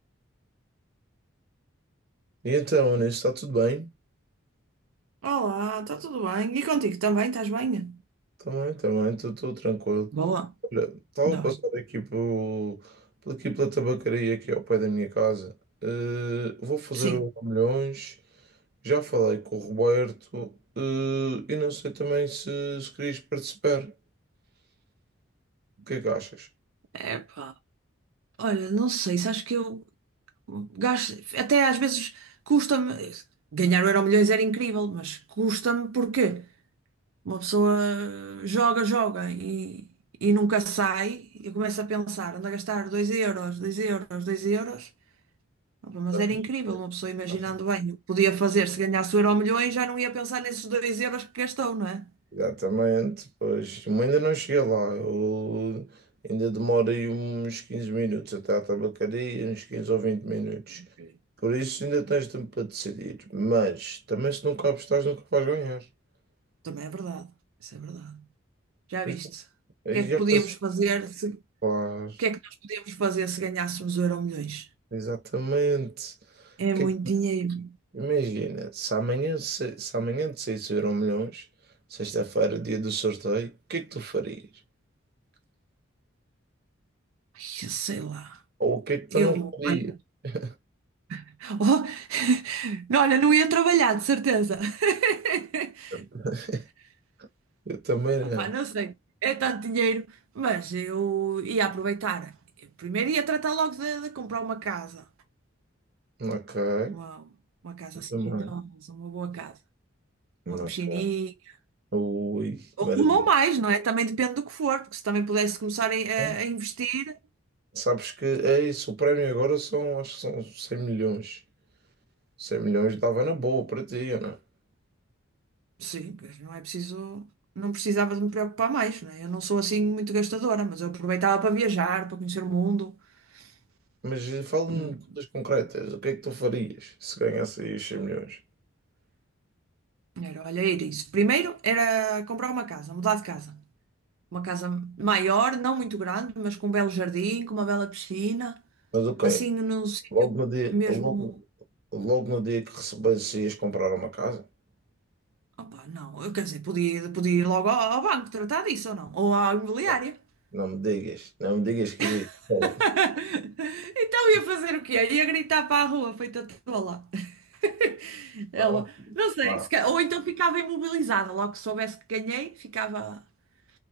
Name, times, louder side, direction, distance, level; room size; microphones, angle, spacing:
voice 1, 2.4-3.9 8.4-10.1 10.7-13.0 13.3-15.5 15.8-18.1 18.8-23.9 25.9-26.5 46.1-46.4 46.7-46.8 47.3-47.4 52.3-55.9 56.2-60.8 61.4-65.9 69.1-69.2 69.8-70.5 71.6-72.2 74.9-76.1 76.8-76.9 77.9-81.4 81.9-84.5 88.6-89.9 90.2-90.5 95.9-96.7 97.7-98.5 106.2-107.0 107.9-108.6 110.5-111.1 111.9-113.0 116.2-116.4 117.7-121.4 122.4-124.4 134.0-138.4 148.9-149.4 150.1-151.3 151.9-154.5 160.5-162.7 168.6-168.8 169.4-169.7, right 3 dB, 50° right, 0.7 m, -28 dB
voice 2, 5.2-8.0 10.1-10.5 11.3-11.5 16.9-17.2 26.9-27.5 28.4-29.8 30.5-33.2 33.5-36.5 37.3-39.8 40.2-44.9 45.8-52.1 61.0-61.1 66.6-67.3 67.6-68.2 68.9-69.4 69.9-71.4 72.2-74.7 76.6-77.7 87.4-88.4 89.1-89.8 91.1-96.0 98.4-98.9 99.2-100.1 100.4-102.3 102.8-105.0 106.9-107.2 107.6-109.5 110.5-111.3 112.8-117.2 125.8-127.3 127.6-132.9 133.3-133.5 134.7-134.9 140.2-143.6 144.3-148.6 149.2-150.0 150.7-151.3 155.6-160.2 162.0-162.2 162.6-173.2, right 5 dB, 90° right, 0.4 m, -27 dB
2.9 x 2.2 x 2.8 m
head